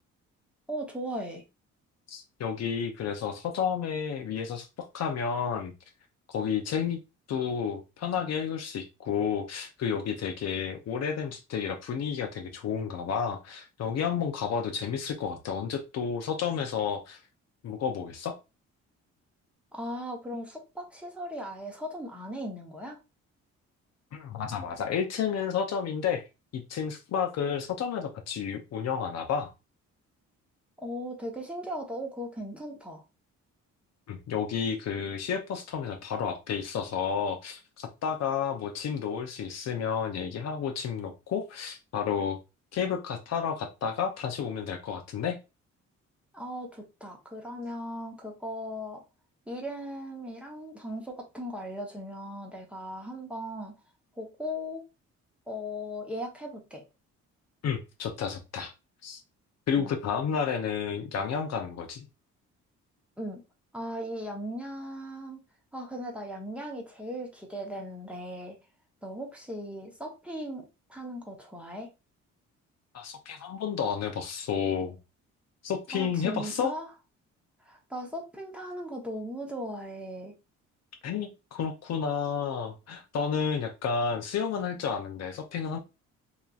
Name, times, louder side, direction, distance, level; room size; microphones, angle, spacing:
voice 1, 0.7-1.4 19.7-23.0 30.8-33.0 46.3-49.0 49.5-53.8 54.2-54.8 55.5-56.8 59.8-59.9 63.2-63.4 63.7-65.4 65.7-68.6 69.0-71.9 75.9-76.9 77.6-80.3, equal, 5° right, 0.8 m, -38 dB
voice 2, 2.1-5.7 6.3-7.0 7.3-17.2 17.6-18.4 24.1-26.2 26.5-29.5 34.1-42.4 42.7-45.4 57.6-58.7 59.0-59.2 59.7-62.0 72.9-75.0 75.6-76.7 81.0-85.8, left 7 dB, 60° left, 0.6 m, -31 dB
2.9 x 2.4 x 2.3 m
cardioid pair, 90°, 30 cm